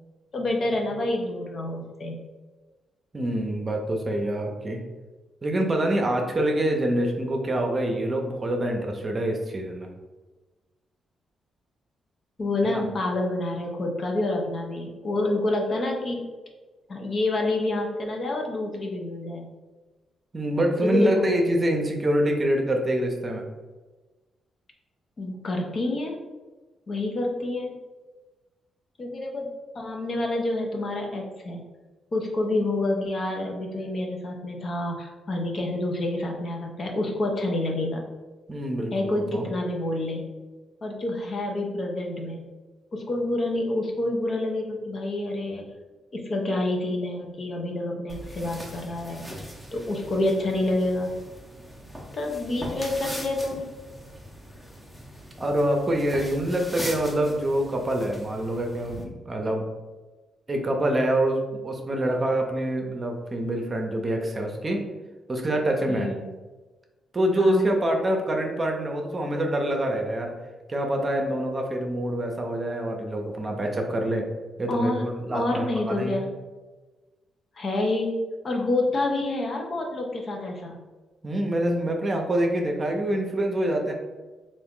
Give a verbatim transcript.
तो बेटर है ना भाई, दूर रहो उससे। हम्म, बात तो सही है आपकी। लेकिन पता नहीं आजकल के जनरेशन को क्या होगा, ये लोग बहुत ज़्यादा इंटरेस्टेड है इस चीज़ में। वो ना पागल बना रहे हैं खुद का भी और अपना भी। वो उनको लगता है ना कि ये वाली भी आंख से ना जाए और दूसरी भी मिल जाए। बट तुम्हें नहीं इसीलिए लगता वो ये चीज़ें इनसिक्योरिटी क्रिएट करते हैं एक रिश्ते में? करती हैं, वही करती हैं। क्योंकि देखो, सामने वाला जो है तुम्हारा एक्स है, उसको भी होगा कि यार अभी तो ये मेरे साथ में था और भी कैसे दूसरे के साथ में आ सकता है, उसको अच्छा नहीं लगेगा। हम्म, चाहे बिल्कुल कोई वो तो। कितना भी बोल ले। और जो है अभी प्रेजेंट में, उसको भी बुरा नहीं, उसको भी बुरा लगेगा कि भाई अरे इसका क्या ही सीन है कि अभी तक अपने एक्स से बात कर रहा है। तो उसको भी अच्छा नहीं लगेगा। तब बीच में फंस गए तो। और आपको ये यूं नहीं लगता कि मतलब जो कपल है, मान लो कि मतलब एक कपल है और उस, उसमें लड़का अपनी मतलब फीमेल फ्रेंड जो भी एक्स है उसकी, उसके साथ टच में है, हम्म। तो जो उसका हाँ। पार्टनर करंट पार्टनर वो तो हमें तो डर लगा रहेगा यार। क्या पता है इन दोनों का फिर मूड वैसा हो जाए और ये लोग अपना पैचअप कर ले, ये तो मेरे और को लात और मार के नहीं भगा तो देंगे। क्या, है ही। और होता भी है यार बहुत लोग के साथ ऐसा। हम्म, मैंने मैं अपनी आंखों देख के देखा है कि वो इन्फ्लुएंस हो जाते हैं।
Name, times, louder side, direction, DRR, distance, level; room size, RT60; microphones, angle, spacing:
voice 1, 0.3-2.2 12.4-16.2 16.9-19.5 20.8-21.3 25.2-26.2 26.9-27.8 29.0-31.6 32.1-38.0 38.9-40.2 40.8-42.5 42.9-45.6 46.1-49.3 49.7-51.1 52.1-53.6 65.9-66.3 67.4-67.7 74.7-75.0 75.3-76.3 77.6-80.8, left 2 dB, 50° left, 1 dB, 0.8 m, -28 dB
voice 2, 3.1-4.8 5.4-9.9 12.6-12.8 20.3-23.4 38.5-39.4 55.4-59.7 60.5-64.8 65.3-66.1 67.1-70.3 70.7-74.3 74.6-76.2 81.2-83.9, right 1 dB, 35° right, 2 dB, 0.7 m, -26 dB
sound 1, 48.1-59.0, equal, 5° left, 0.8 m, -40 dB
3.5 x 2.5 x 3.7 m, 1.2 s
cardioid pair, 75°, 0 cm